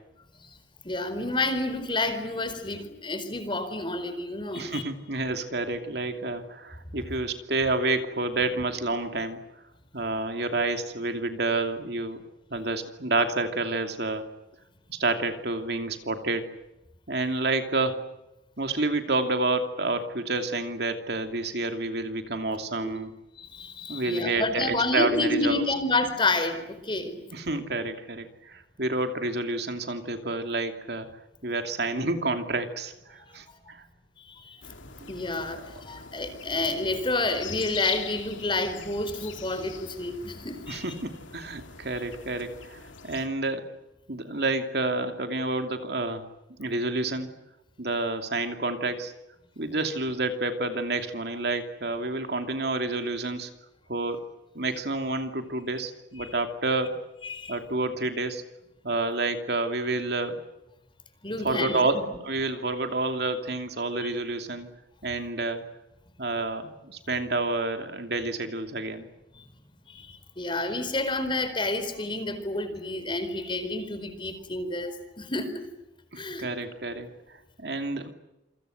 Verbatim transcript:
Yeah, meanwhile you look like you were sleep uh, sleepwalking already, you know. Yes, correct. Like uh, if you stay awake for that much long time, uh, your eyes will be dull. You uh, the s- dark circle has uh, started to being spotted, and like uh, mostly we talked about our future, saying that uh, this year we will become awesome. We'll Yeah, get but the only thing extraordinary we jobs. became was tired. Okay. Correct, correct. We wrote resolutions on paper like uh, we were signing contracts. Yeah. Uh, uh, later we realized we look like ghosts who forget to sleep. Correct, correct. And uh, th- like uh, talking about the uh, resolution, the signed contracts, we just lose that paper the next morning. Like uh, we will continue our resolutions for maximum one to two days, but after uh, two or three days, uh, like uh, we will uh, Look forget all handsome. we will forget all the things, all the resolution, and uh, uh, spend our daily schedules again. Yeah, we sat on the terrace feeling the cold breeze and pretending to be deep thinkers. Correct, correct. And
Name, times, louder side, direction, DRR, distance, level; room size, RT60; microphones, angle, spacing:
voice 1, 0.8-4.8 22.8-22.9 23.4-27.2 33.2-33.3 34.3-34.6 35.1-40.8 56.2-56.3 57.2-57.5 61.2-62.0 64.0-64.1 69.9-75.7 76.2-76.5, left 2 dB, 25° left, 9 dB, 4.5 m, -29 dB
voice 2, 4.6-9.4 9.9-12.2 12.5-14.4 14.9-16.5 17.1-18.0 18.6-23.1 23.9-25.6 27.3-31.1 31.4-33.8 35.0-35.1 35.5-35.6 40.7-43.7 44.1-46.3 46.6-47.3 47.8-49.1 49.6-53.5 53.9-54.3 54.5-57.0 57.5-58.4 58.8-60.4 61.3-64.7 65.0-65.6 66.2-69.1 76.1-77.1 77.6-78.1, right 2 dB, 55° right, 6 dB, 2.7 m, -29 dB
sound 1, 34.6-43.3, left 7 dB, 90° left, 2.7 m, -43 dB
28.0 x 24.5 x 7.9 m, 0.93 s
head